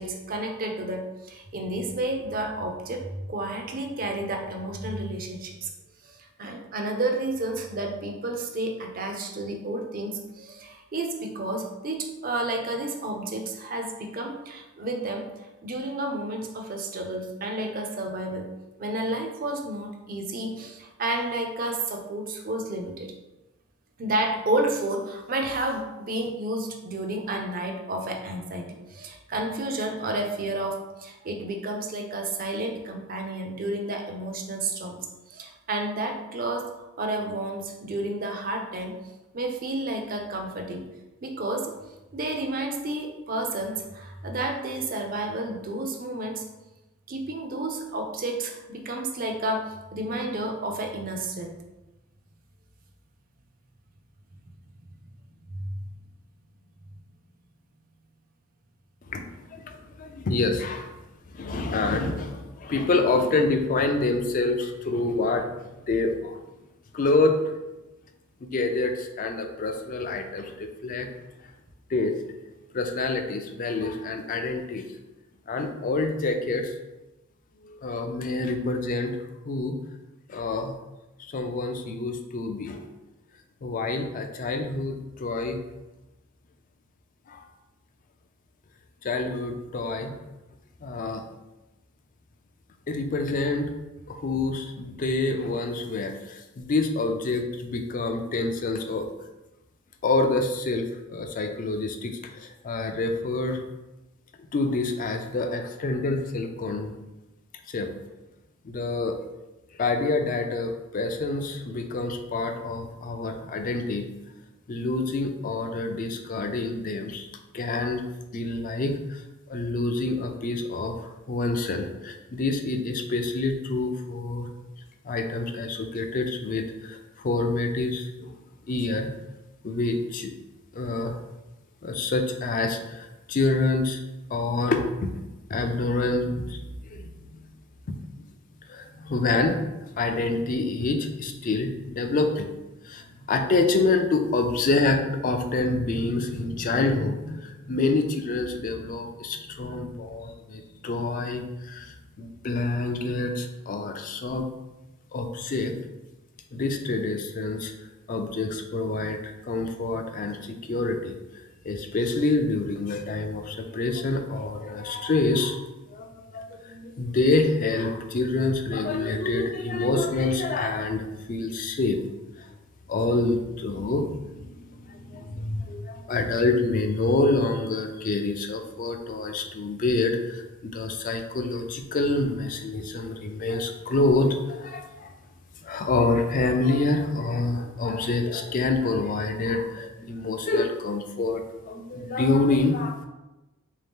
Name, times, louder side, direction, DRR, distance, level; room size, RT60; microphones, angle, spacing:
voice 1, 0.0-5.7 6.0-15.3 15.6-18.5 18.8-23.1 24.0-35.0 35.3-39.0 39.3-40.8 41.2-41.7 42.1-46.4 47.1-51.5 55.6-55.7, right 1 dB, 40° right, 3 dB, 0.5 m, -31 dB
voice 2, 59.1-60.9 61.3-65.5 65.9-66.4 66.9-67.4 68.4-71.1 71.9-72.2 72.7-74.8 75.5-76.7 77.6-79.2 79.4-79.7 80.3-80.8 81.2-82.9 83.6-85.6 87.3-87.5 89.0-90.2 90.8-91.2 92.9-93.7 94.1-99.1 100.0-103.6 104.5-106.9 107.7-107.9 108.6-109.2 109.8-114.1 114.7-117.3 117.5-118.0 118.3-124.5 125.0-128.4 128.7-129.1 129.6-130.3 130.7-131.2 131.8-134.0 134.3-135.1 135.5-137.4 137.9-138.0 138.7-139.6 140.0-142.5 142.8-154.5 155.1-155.7 156.5-157.7 158.1-165.6 165.9-172.0 172.4-172.5 172.9-185.1 185.6-193.1, left 3 dB, 40° left, 6 dB, 0.4 m, -27 dB
3.5 x 2.7 x 3.5 m, 1.0 s
head